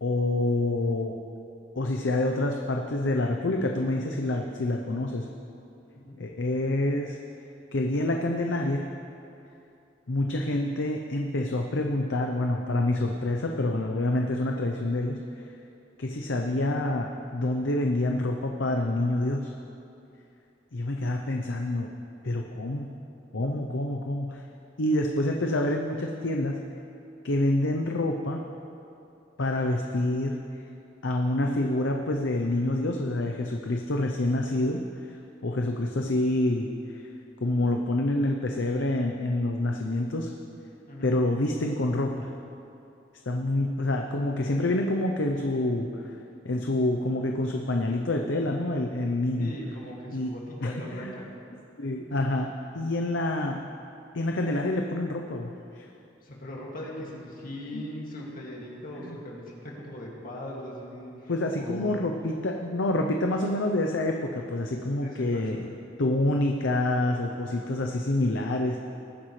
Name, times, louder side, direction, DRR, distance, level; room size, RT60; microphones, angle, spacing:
voice 1, 0.0-1.2 1.8-5.3 6.2-7.2 7.7-8.9 10.1-15.2 16.0-19.5 20.7-21.9 22.2-22.9 23.3-24.4 24.8-26.6 27.2-28.4 29.4-30.4 31.0-35.2 35.4-37.1 37.4-40.3 41.0-42.3 43.3-46.0 46.4-49.5 50.1-51.1 51.8-53.6 54.1-55.9 57.7-57.8 61.3-65.6 66.0-68.8, left 1 dB, 70° left, 2 dB, 0.7 m, -27 dB
voice 2, 49.4-51.3 56.2-62.0 65.0-65.5, equal, 50° left, -3 dB, 2.2 m, -39 dB
20.5 x 9.8 x 3.3 m, 2.7 s
head